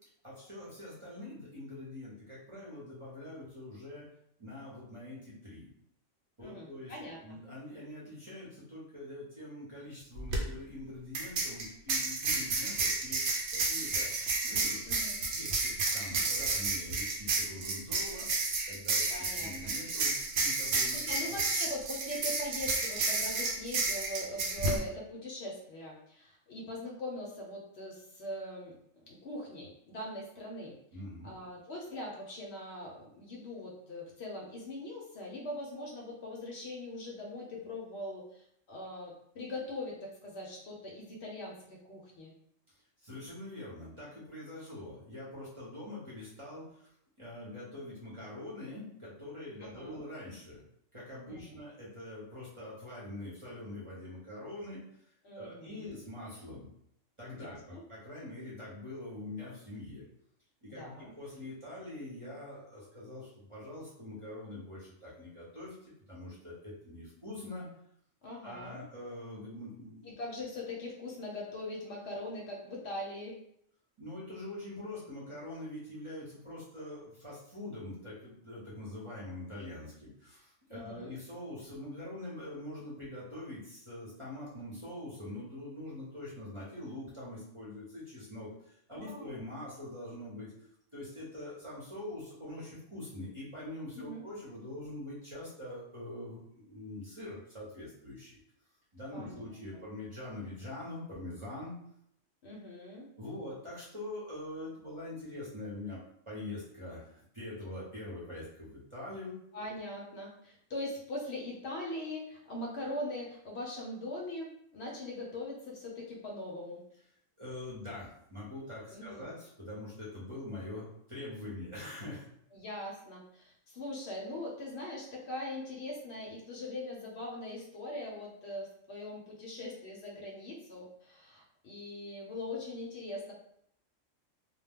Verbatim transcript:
А все, все остальные ингредиенты, как правило, добавляются уже на, вот на эти три. Вот, mm-hmm. То есть они, они отличаются только тем количеством ингредиентов и ингредиентов и какие-то есть там разные рецепты грунтового, тогда нету никакого. А ну вообще вот после этой поездки, вот когда ты съездил в это путешествие и познакомился вот с кухней данной страны, mm-hmm. а, твой взгляд вообще на еду вот в целом изменился? Либо, возможно, вот по возвращении уже домой ты пробовал а, приготовить, так сказать, что-то из итальянской кухни? Совершенно верно, так и произошло. Я просто дома перестал э, готовить макароны, которые готовил uh-huh. раньше. Как обычно, uh-huh. это просто отваренные в соленой воде макароны э, uh-huh. и с маслом. Тогда, по, по крайней мере, так было у меня в семье. И как да. и после Италии я сказал, что, пожалуйста, макароны больше так не готовьте, потому что это невкусно. Ага. А, э, и как же все-таки вкусно готовить макароны, как в Италии? Ну, это же очень просто. Макароны ведь являются просто фастфудом, так, так называемым итальянским. Uh-huh. И соус. Макароны можно приготовить с, с томатным соусом, но нужно точно знать, и лук там используется, и чеснок, оливковое uh-huh. масло должно быть. То есть это сам соус, он очень вкусный, и помимо всего uh-huh. прочего должен быть часто э, сыр соответствующий. В данном uh-huh. случае пармиджано-риджано, пармезан. Uh-huh. Вот, так что э, это была интересная у меня поездка. Это была первая поездка в Италию. Понятно. То есть после Италии макароны в вашем доме начали готовиться все-таки по-новому? Э, да, могу так сказать, mm-hmm. потому что это было мое требование. Ясно. Слушай, ну ты знаешь, такая интересная и в то же время забавная история вот э, в твоем путешествии за границу. И было очень интересно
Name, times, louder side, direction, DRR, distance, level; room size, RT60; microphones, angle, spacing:
voice 1, 0.2-4.0 4.4-5.7 6.4-6.9 7.2-13.2 13.5-14.1 14.4-14.9 15.2-18.3 18.7-21.2 30.9-31.3 43.0-46.7 47.2-50.6 50.9-54.8 55.4-56.7 57.2-60.0 60.6-67.7 68.4-70.1 74.0-90.5 90.9-98.4 98.9-101.8 103.2-106.0 106.3-107.0 107.3-109.3 117.4-122.3, left 1 dB, 30° right, -8 dB, 0.8 m, -44 dB
voice 2, 6.4-7.4 14.8-15.2 19.1-19.7 20.9-28.7 29.0-30.7 31.2-42.3 49.6-50.0 51.3-51.6 55.2-56.0 57.3-57.8 60.7-61.1 68.2-68.8 70.0-73.4 80.7-81.1 88.9-89.4 93.9-94.2 99.1-99.4 99.7-99.8 102.4-103.1 109.5-116.8 118.9-119.3 122.5-133.3, left 1 dB, 65° left, -2 dB, 0.8 m, -41 dB
sound 1, 10.2-10.4 11.1-24.8, right 3 dB, 70° right, 0.9 m, -31 dB
2.2 x 2.2 x 3.4 m, 0.70 s
omnidirectional pair, 1.3 m